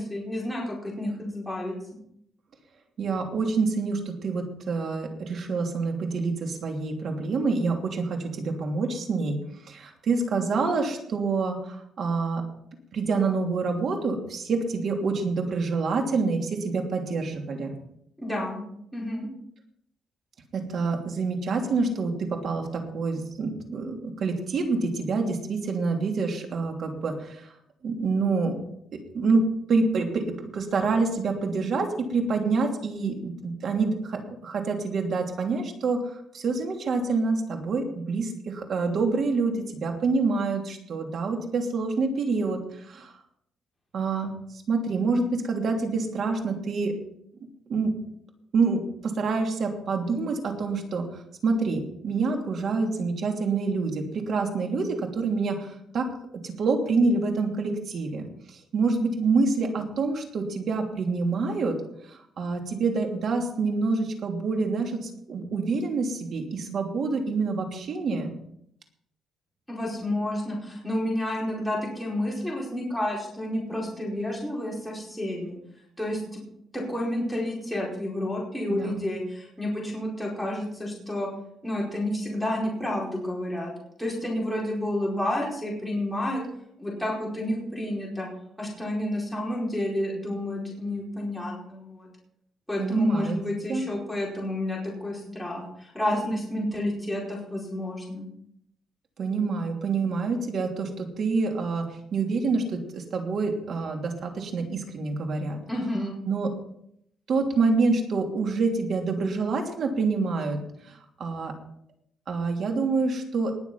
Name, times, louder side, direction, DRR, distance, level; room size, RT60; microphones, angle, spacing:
voice 1, 0.0-1.7 18.2-18.6 18.9-19.3 69.7-75.5 76.0-76.4 76.7-81.3 81.6-83.7 84.0-86.4 86.8-88.3 88.6-92.1 92.7-98.3 105.7-106.2, left 1 dB, ahead, -4 dB, 4.6 m, -30 dB
voice 2, 3.0-9.4 9.6-12.4 12.9-17.7 20.5-27.5 27.8-28.5 29.1-30.2 30.5-43.1 43.9-44.4 44.7-46.9 47.7-47.9 48.5-56.0 56.4-61.8 62.0-68.3 78.7-79.0 92.8-93.4 93.7-93.9 99.2-101.8 102.1-105.6 106.2-106.5 107.3-110.6 110.9-111.5 112.3-113.5, right 4 dB, 55° right, 2 dB, 2.9 m, -27 dB
20.0 x 7.2 x 5.6 m, 0.72 s
cardioid pair, 130°, 0 cm